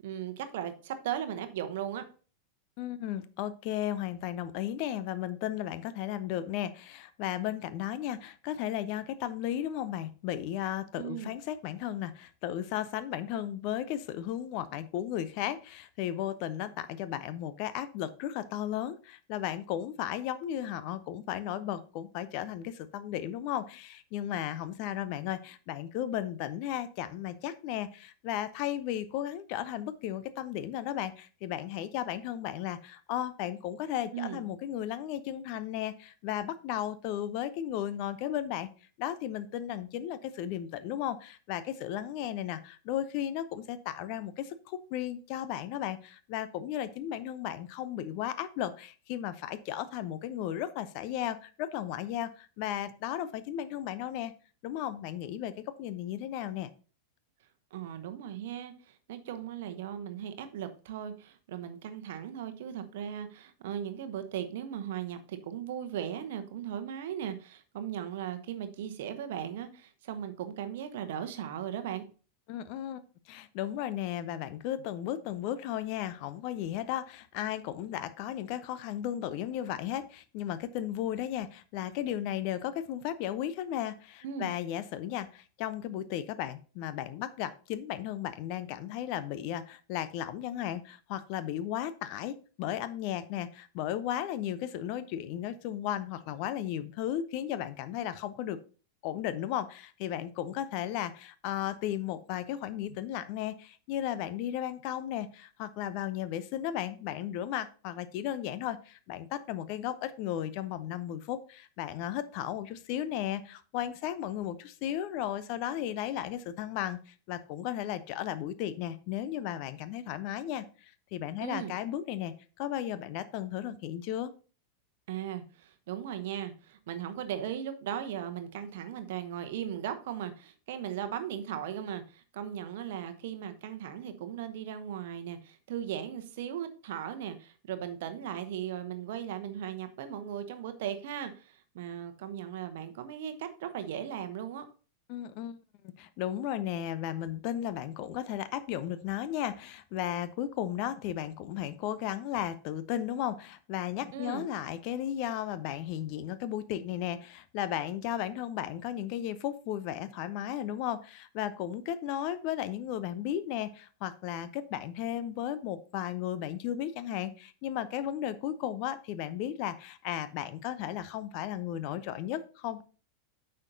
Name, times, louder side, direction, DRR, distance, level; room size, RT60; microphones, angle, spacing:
voice 1, 0.0-2.0 11.0-11.3 34.1-34.4 57.7-72.0 84.2-84.5 121.4-121.7 125.1-144.6 154.1-154.4, right 10 dB, 55° right, 9 dB, 0.9 m, -37 dB
voice 2, 2.8-38.7 39.0-54.3 54.6-56.7 72.5-73.0 73.3-98.6 99.0-117.0 117.3-124.3 145.1-145.6 146.0-172.8, left 11 dB, 45° left, 15 dB, 0.6 m, -35 dB
9.6 x 6.5 x 2.7 m, 0.37 s
figure-of-eight pair, 90°, 0 cm